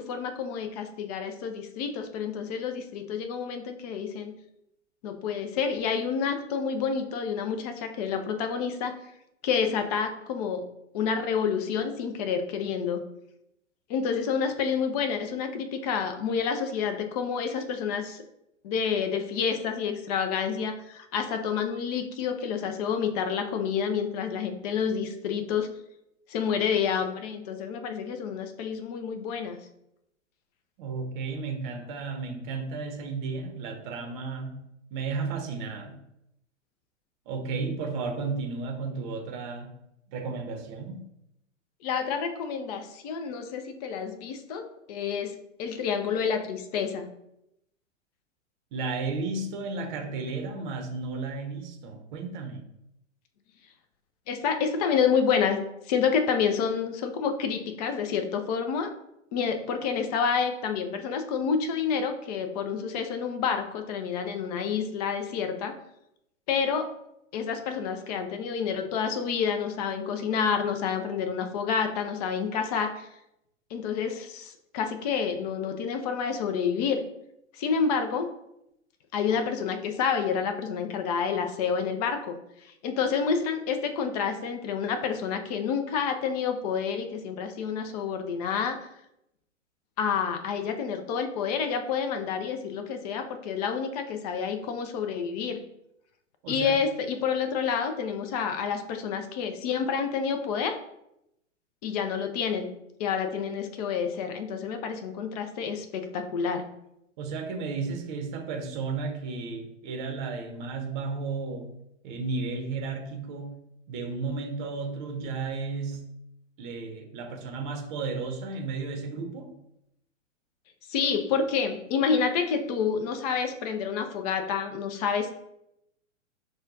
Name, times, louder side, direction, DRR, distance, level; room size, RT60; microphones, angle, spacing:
voice 1, 0.0-4.3 5.0-9.0 9.4-10.6 10.9-13.0 13.9-18.2 18.6-25.7 26.3-29.6 41.8-47.1 54.3-58.9 59.3-65.7 66.5-66.9 67.3-73.1 73.7-77.0 77.5-78.3 79.1-88.8 90.0-95.6 96.5-100.8 101.8-102.7 103.0-106.7 120.9-125.3, left 6 dB, 35° left, 7 dB, 0.4 m, -29 dB
voice 2, 30.8-36.0 37.3-39.7 40.1-41.1 48.7-52.7 96.4-96.8 107.2-111.7 112.0-113.6 113.9-116.1 116.6-119.5, right 4 dB, 40° right, 3 dB, 0.7 m, -33 dB
6.0 x 2.2 x 2.5 m, 0.81 s
figure-of-eight pair, 110°, 38 cm